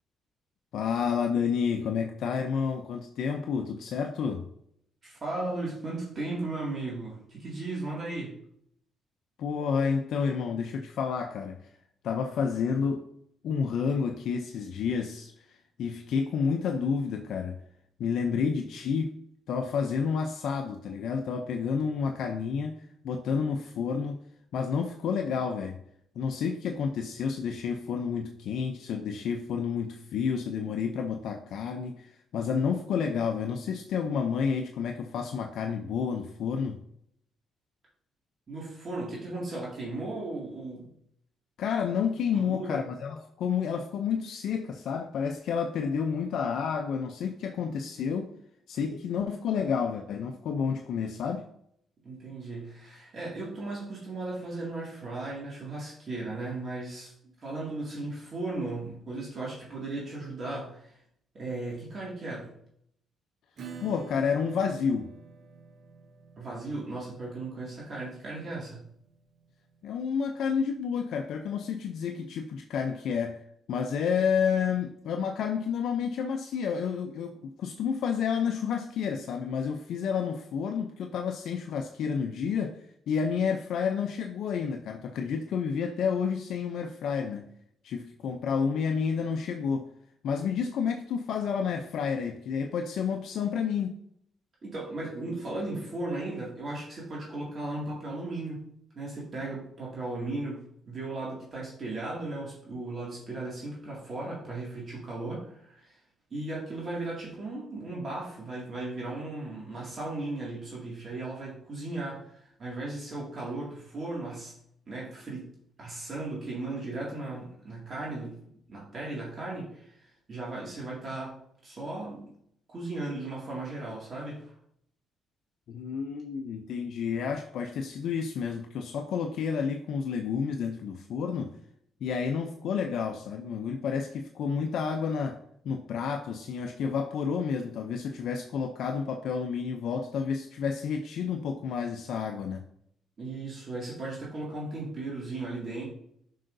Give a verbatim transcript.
Fala, Dani, como é que tá, irmão? Quanto tempo? Tudo certo? Fala, Luiz, quanto tempo, meu amigo? O que que diz? Manda aí. Porra, então, irmão, deixa eu te falar, cara. Tava fazendo um rango aqui esses dias e fiquei com muita dúvida, cara. Me lembrei de ti, tava fazendo um assado, tá ligado? Tava pegando uma carninha, botando no forno, mas não ficou legal, velho. Eu não sei o que que aconteceu, se eu deixei o forno muito quente, se eu deixei o forno muito frio, se eu demorei pra botar a carne, mas ah, não ficou legal, velho. Não sei se tem alguma manha aí de como é que eu faço uma carne boa no forno. No forno, o que que aconteceu? Ela queimou ou... Cara, não queimou, cara, mas ela ficou, mu- ela ficou muito seca, sabe? Parece que ela perdeu muita água, eu não sei o que aconteceu. Sei que não ficou legal, velho. Não ficou bom de comer, sabe? Entendi. É, eu tô mais acostumado a fazer no air fry, na churrasqueira, né? Mas falando assim, em forno, coisas que eu acho que poderia te ajudar. É, que carne que era? Pô, cara, era um vazio. Vazio? Nossa, pior que eu não conheço essa carne. Que carne que é essa? É uma carne de boi, cara. Pior que eu não sei te dizer que tipo de carne que é. Mas é, é uma carne que normalmente é macia. Eu, eu, eu costumo fazer ela na churrasqueira, sabe? Mas eu fiz ela no forno porque eu tava sem churrasqueira no dia e a minha air fryer não chegou ainda, cara. Tu acredita que eu vivi até hoje sem uma air fryer, né? Tive que comprar uma e a minha ainda não chegou. Mas me diz como é que tu faz ela na air fryer aí, porque daí pode ser uma opção pra mim. Então, mas falando em forno ainda, eu acho que você pode colocar lá no papel alumínio, né? Você pega o papel alumínio, vê o lado que está espelhado, né? O, es- o lado espelhado é sempre para fora, para refletir o calor, e aquilo vai virar tipo um, um bafo, vai, vai virar um- uma sauninha ali pro seu bife. Aí ela vai cozinhar. Ao invés de ser o calor do forno, as- né? fri- assando, queimando direto na, na carne, na pele da carne, já vai, você vai estar só cozinhando de uma forma geral, sabe? Hum, entendi. É, acho que pode ter sido isso mesmo, porque eu só coloquei ela ali com os legumes dentro do forno e aí não ficou legal, sabe? O bagulho parece que ficou muita água na, no prato, assim, eu acho que evaporou mesmo. Talvez se eu tivesse colocado um papel alumínio em volta, talvez tivesse retido um pouco mais essa água, né? Isso, aí você pode até colocar um temperozinho ali dentro,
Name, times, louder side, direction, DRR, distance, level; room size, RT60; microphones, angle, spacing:
voice 1, 0.7-4.5 9.4-11.6 12.0-13.1 13.4-17.6 18.0-19.1 19.5-22.8 23.0-24.2 24.5-25.8 26.2-36.8 41.6-48.3 48.7-51.5 63.8-65.1 69.8-73.4 73.7-87.5 87.8-89.9 90.2-93.9 125.7-131.6 132.0-135.4 135.6-142.7, left 6 dB, 75° left, 4 dB, 0.5 m, -30 dB
voice 2, 5.0-8.3 38.5-40.9 42.3-42.8 52.0-57.1 57.4-61.0 61.3-62.5 66.4-68.9 94.6-98.7 98.9-106.0 106.3-114.6 114.9-115.5 115.8-118.4 118.7-119.9 120.3-121.4 121.6-122.3 122.7-124.4 143.2-145.9, right 2 dB, 45° right, -5 dB, 2.1 m, -36 dB
Acoustic guitar / Strum, 63.6-70.8, right 6 dB, 60° right, 0.9 m, -49 dB
7.6 x 5.5 x 2.6 m, 0.70 s
cardioid pair, 90°, 0 cm